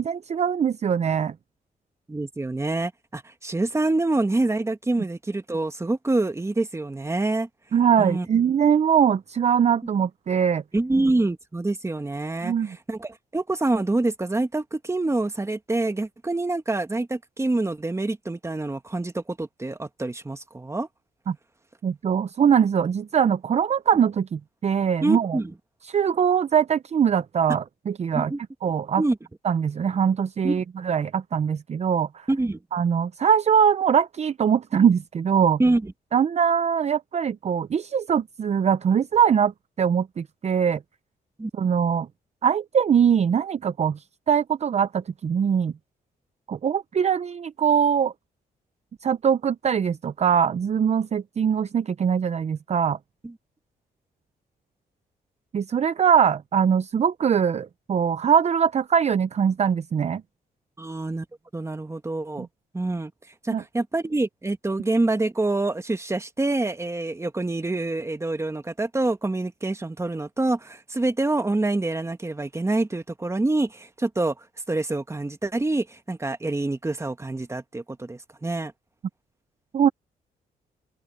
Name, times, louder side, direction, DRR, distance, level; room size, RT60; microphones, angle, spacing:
voice 1, 0.0-1.3 7.7-10.6 12.4-12.8 21.3-21.4 21.8-25.4 25.9-28.3 28.6-29.0 29.4-32.3 32.7-35.6 36.1-39.5 39.8-40.8 41.5-42.1 42.4-45.7 46.5-48.1 49.0-53.0 55.5-60.2 62.4-62.5 63.5-63.6 79.7-79.9, right 7 dB, 45° right, 0.6 m, -22 dB
voice 2, 2.1-7.5 8.0-8.3 10.7-20.9 25.0-25.5 28.1-28.4 29.0-29.2 30.4-30.6 32.3-32.6 35.6-35.9 41.4-41.5 53.2-53.3 60.8-61.2 61.5-62.5 62.7-63.1 63.4-78.7, right 2 dB, 15° right, 1.6 m, -26 dB
open air
cardioid pair, 85°, 16 cm